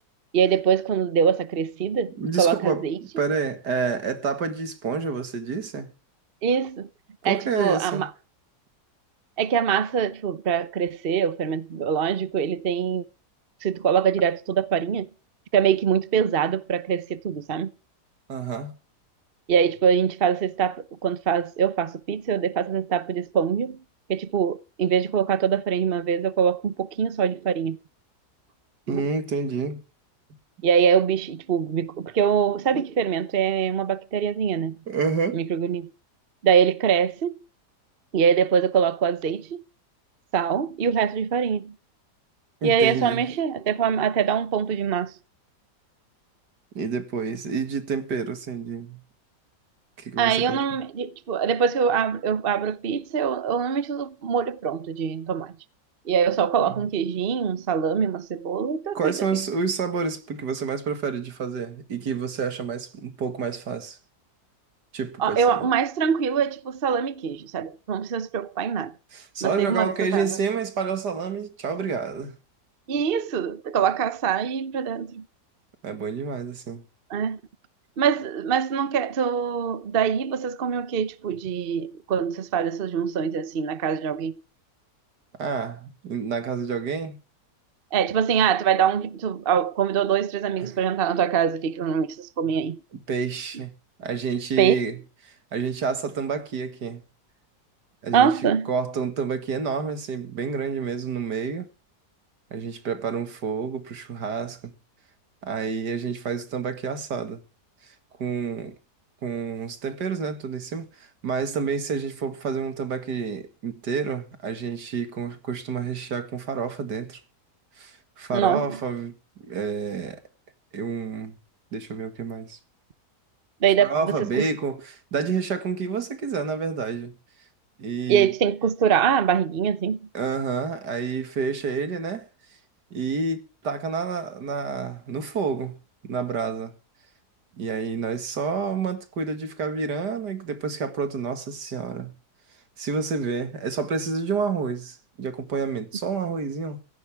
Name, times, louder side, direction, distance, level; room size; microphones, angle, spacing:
voice 1, 0.3-2.1 2.4-3.0 6.4-6.9 7.2-8.1 9.4-13.0 13.6-15.1 15.5-17.7 19.5-23.8 24.1-27.8 28.9-29.1 30.6-34.8 35.3-35.9 36.4-37.4 38.1-39.6 40.3-41.7 42.6-45.1 50.2-55.5 56.0-59.2 65.2-68.9 69.4-70.3 72.9-75.2 77.1-77.4 78.0-84.4 87.9-92.8 94.6-94.8 98.1-98.7 118.3-118.8 123.6-124.5 128.1-130.1, right 7 dB, 45° right, 0.9 m, -23 dB
voice 2, 2.2-2.8 3.2-5.9 7.2-8.1 18.3-18.7 28.9-29.8 34.9-35.4 42.6-43.2 46.7-49.0 50.0-50.6 56.7-56.8 58.9-64.0 64.9-65.7 69.1-72.3 75.8-76.8 85.4-87.2 90.6-90.7 93.1-93.7 94.0-95.0 95.2-97.0 98.0-98.3 98.7-101.7 102.5-104.7 105.4-107.4 108.2-108.8 109.2-110.9 111.2-117.2 117.8-119.1 119.4-120.2 120.7-121.4 121.7-122.6 123.8-127.1 127.8-128.3 130.1-132.3 132.9-135.7 136.0-136.7 137.6-142.1 142.8-146.8, right 5 dB, 75° right, 2.5 m, -29 dB
16.0 x 15.0 x 3.5 m
omnidirectional pair, 1.8 m